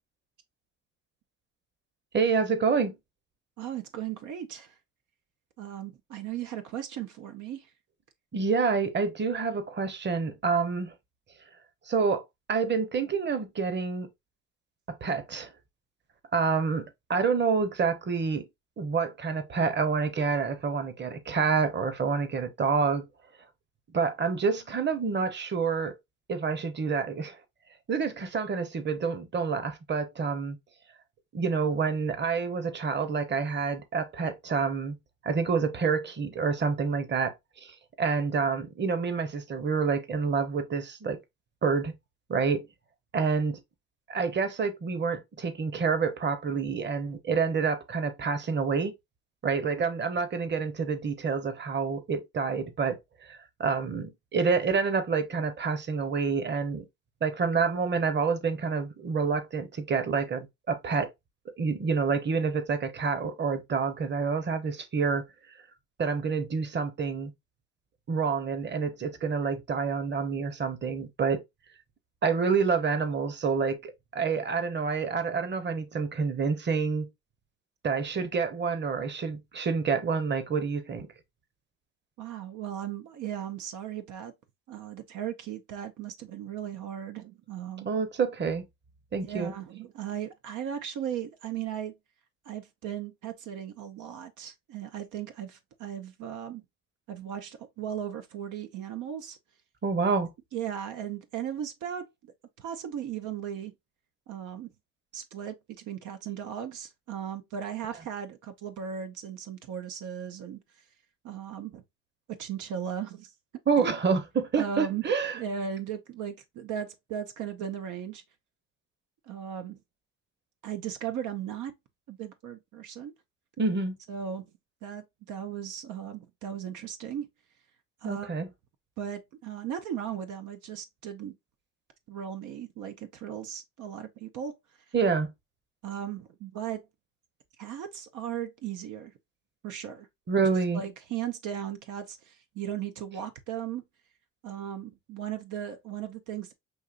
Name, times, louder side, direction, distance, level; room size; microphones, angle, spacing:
voice 1, 2.1-3.0 8.3-10.9 11.9-14.1 14.9-15.5 16.3-18.5 18.8-23.1 23.9-26.0 26.3-27.4 27.9-30.6 31.3-35.0 35.2-41.2 41.6-41.9 42.3-42.7 43.1-43.6 44.1-48.9 49.4-56.9 57.2-61.1 61.6-65.2 66.0-67.3 68.1-71.4 72.2-77.1 77.8-81.1 87.8-88.6 89.1-89.5 99.8-100.3 113.7-115.4 123.6-123.9 128.0-128.5 134.9-135.3 140.3-140.8, right 5 dB, 35° right, 0.9 m, -28 dB
voice 2, 3.6-4.7 5.6-7.7 49.8-49.9 82.2-84.3 84.7-87.9 89.2-92.0 92.5-96.6 97.1-99.4 100.5-103.7 104.3-104.7 105.1-110.6 111.2-111.8 112.3-113.3 114.6-115.0 115.3-118.2 119.3-119.8 120.6-121.7 122.1-123.1 124.1-124.4 124.8-127.3 128.0-128.3 129.0-131.3 132.1-134.5 135.8-136.8 137.6-139.1 139.6-140.1 140.7-143.8 144.4-146.5, right 9 dB, 80° right, 0.7 m, -37 dB
6.3 x 2.8 x 2.4 m
cardioid pair, 90°, 30 cm